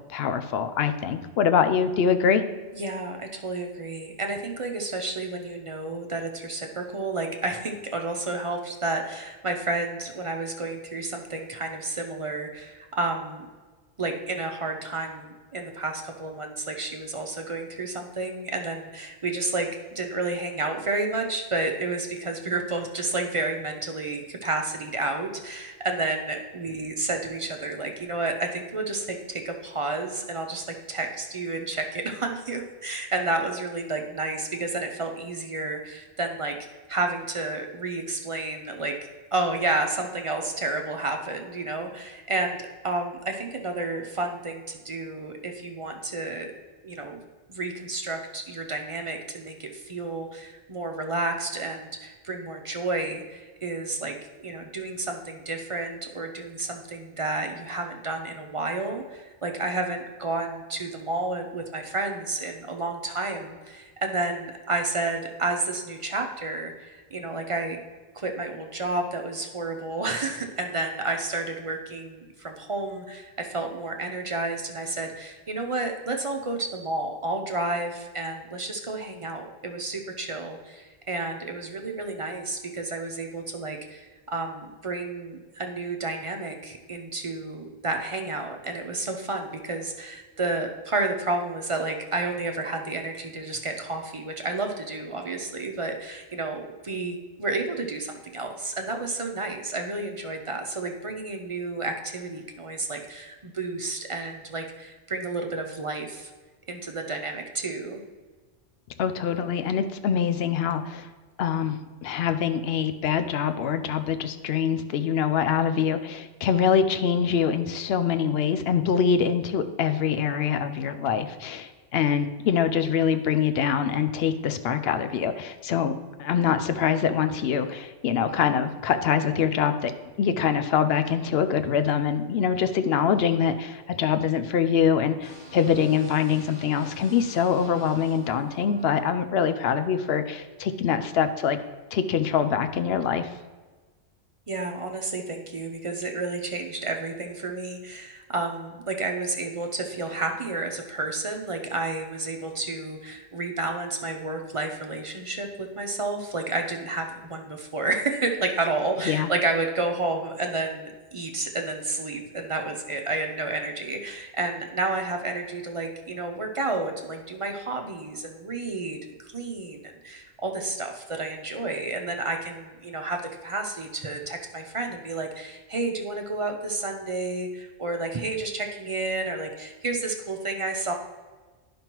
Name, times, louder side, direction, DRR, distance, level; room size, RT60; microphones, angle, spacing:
voice 1, 0.1-2.4 109.0-111.1 111.4-125.9 126.2-129.9 130.2-141.6 141.9-143.3 159.1-159.3, left 7 dB, 70° left, 10 dB, 0.8 m, -24 dB
voice 2, 2.7-13.5 14.0-36.6 36.9-38.9 39.3-46.5 46.8-47.2 47.5-54.1 54.4-67.8 68.1-106.3 106.7-108.0 144.5-180.9, right 2 dB, 40° right, 3 dB, 0.5 m, -31 dB
sound 1, 135.2-139.2, right 2 dB, 20° left, 1.7 m, -47 dB
10.5 x 5.2 x 2.9 m, 1.3 s
omnidirectional pair, 1.1 m